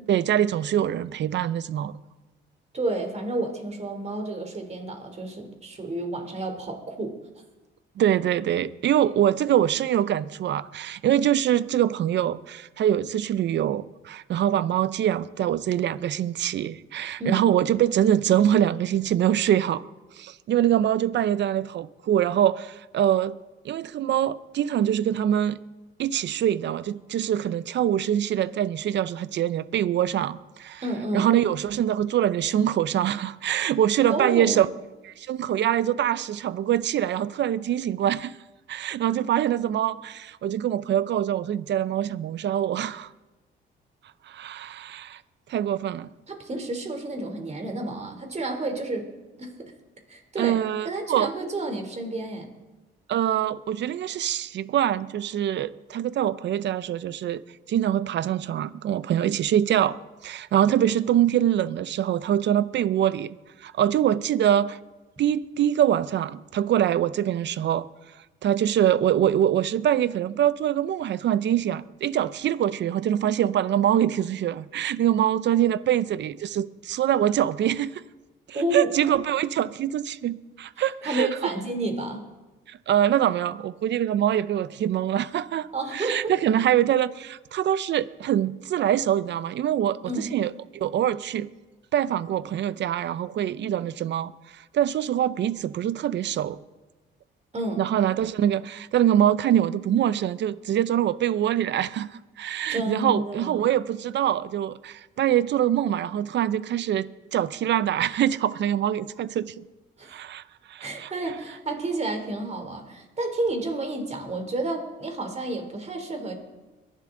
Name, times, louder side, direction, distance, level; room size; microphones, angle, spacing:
voice 1, 0.1-2.0 8.0-19.8 20.2-23.4 23.6-25.6 26.0-30.8 31.1-34.7 35.0-38.3 38.7-43.1 44.3-45.2 45.5-46.1 50.4-51.3 53.1-57.4 57.7-63.4 63.6-64.8 65.2-67.9 68.4-78.0 78.7-81.5 82.7-85.7 85.9-91.5 91.9-96.6 97.8-109.6 110.1-110.4 110.7-111.1, right 11 dB, 65° right, 0.6 m, -24 dB
voice 2, 2.7-7.2 17.2-17.4 30.8-31.3 34.1-34.6 46.3-49.0 49.4-49.7 50.1-50.6 50.8-52.5 78.5-78.9 81.0-82.2 85.7-86.3 90.0-90.3 97.5-97.8 102.7-103.6 110.0-110.2 110.8-116.3, right 2 dB, 35° right, 3.2 m, -30 dB
22.5 x 11.0 x 3.9 m
cardioid pair, 90°, 20 cm